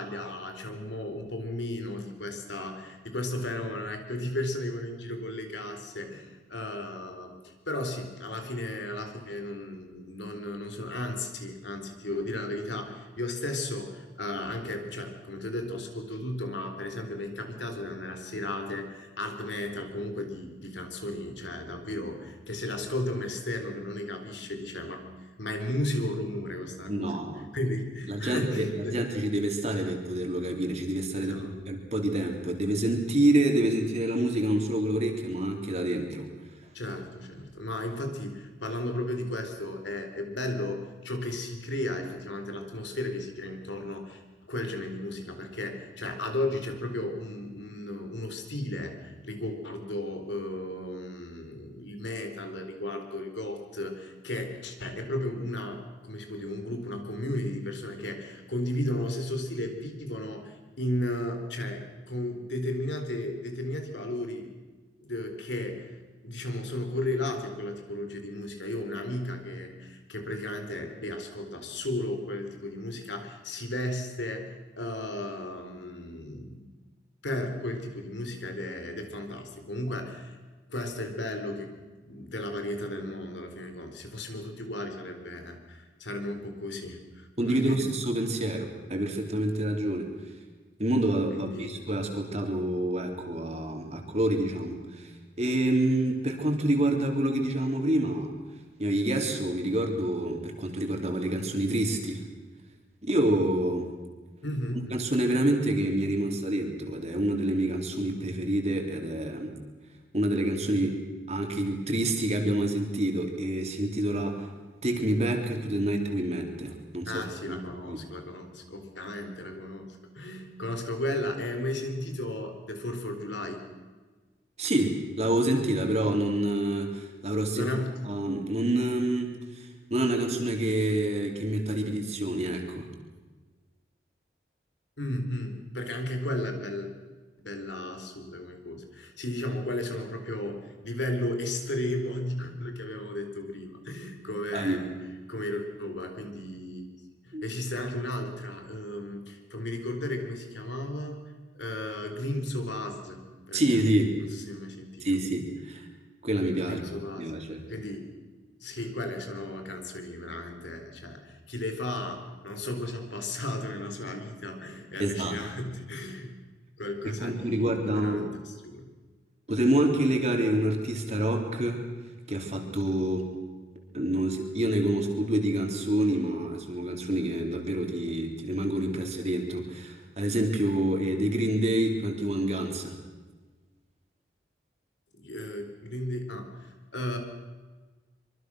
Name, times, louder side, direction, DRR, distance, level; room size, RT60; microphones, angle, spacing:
voice 1, 0.0-27.2 27.5-29.0 31.2-31.5 36.7-44.2 44.5-64.5 65.0-66.0 66.2-76.6 77.2-80.4 80.7-87.9 91.3-91.9 104.4-105.2 117.1-123.6 127.5-128.0 135.0-136.9 137.4-144.9 145.3-146.9 147.2-151.2 151.5-153.9 154.2-155.2 156.6-157.3 157.7-158.0 158.6-166.3 166.8-168.9 185.1-187.2, left 1 dB, 85° left, 6 dB, 4.2 m, -34 dB
voice 2, 26.9-27.5 28.1-36.3 87.4-90.1 90.8-95.1 95.4-98.3 98.8-102.2 103.0-103.9 104.9-109.6 110.1-114.5 114.8-117.2 117.5-117.6 117.9-118.0 124.6-127.7 128.0-132.9 144.5-144.8 147.3-147.5 153.5-154.2 155.0-155.9 156.2-156.8 157.2-157.6 165.0-165.3 167.0-168.3 169.5-171.8 172.3-173.3 173.9-183.0, right 1 dB, 35° right, 4 dB, 3.7 m, -27 dB
25.0 x 24.5 x 6.4 m, 1.3 s
head